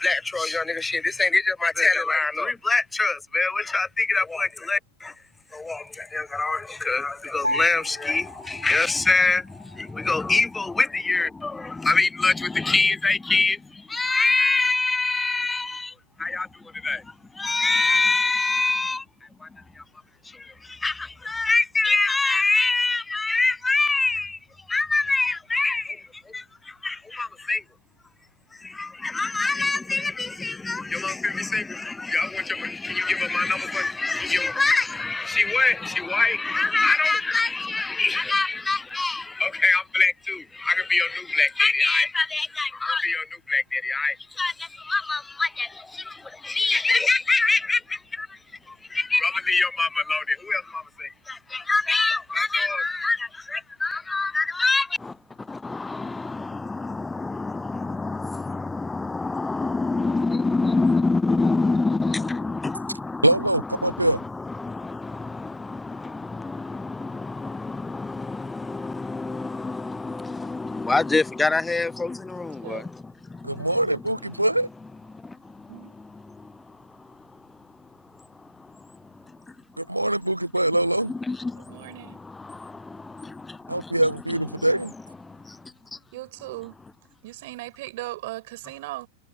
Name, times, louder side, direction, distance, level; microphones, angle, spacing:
voice 1, 0.0-4.8 5.7-5.8 6.1-9.4 10.0-11.5 11.8-13.6 13.9-15.7 16.2-16.5 16.8-17.0 17.4-19.0 20.8-20.9 21.3-24.3 24.7-25.8 26.8-27.6 29.0-40.4 40.7-43.2 43.5-44.5 44.9-45.7 46.5-47.8 49.1-50.2 50.5-50.6 51.7-53.2 53.5-54.8 55.7-63.4 64.6-64.7 66.7-67.1 67.4-72.8 81.3-81.4, left 3 dB, 10° left, 0.7 m, -24 dB
Piano, 7.4-17.1, equal, 90° left, 0.7 m, -39 dB
voice 2, 63.2-64.2 73.4-74.7 79.8-81.1 83.7-84.9, right 1 dB, 85° right, 0.4 m, -23 dB
voice 3, 81.7-82.2 86.1-86.8 87.2-89.1, right 19 dB, 50° right, 4.6 m, -37 dB
figure-of-eight pair, 90°, 0 cm